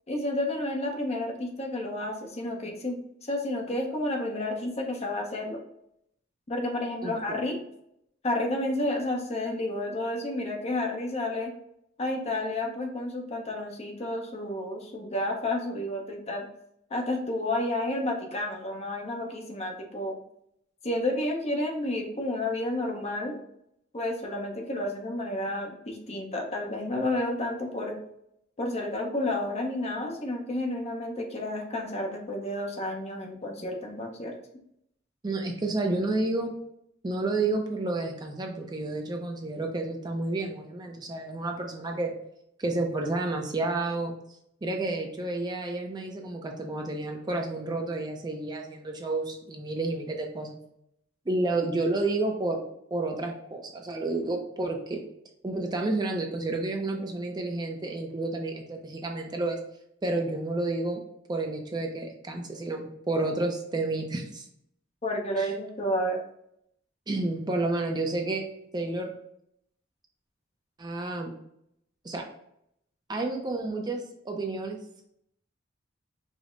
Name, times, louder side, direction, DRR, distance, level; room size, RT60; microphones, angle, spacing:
voice 1, 0.1-5.6 6.5-7.6 8.2-11.5 12.0-16.5 16.9-20.2 20.8-23.4 23.9-28.0 28.6-34.3 65.0-66.2, left 1 dB, 35° left, 2 dB, 0.7 m, -31 dB
voice 2, 7.0-7.4 35.2-36.6 37.0-42.1 42.6-44.1 44.6-50.6 51.3-52.6 52.9-55.0 55.4-59.6 60.0-61.0 61.3-64.5 65.4-65.5 67.1-68.4 68.7-69.1 70.8-71.3 72.0-72.2 73.1-74.8, right 2 dB, 20° right, 2 dB, 0.5 m, -30 dB
5.0 x 2.1 x 3.7 m, 0.75 s
head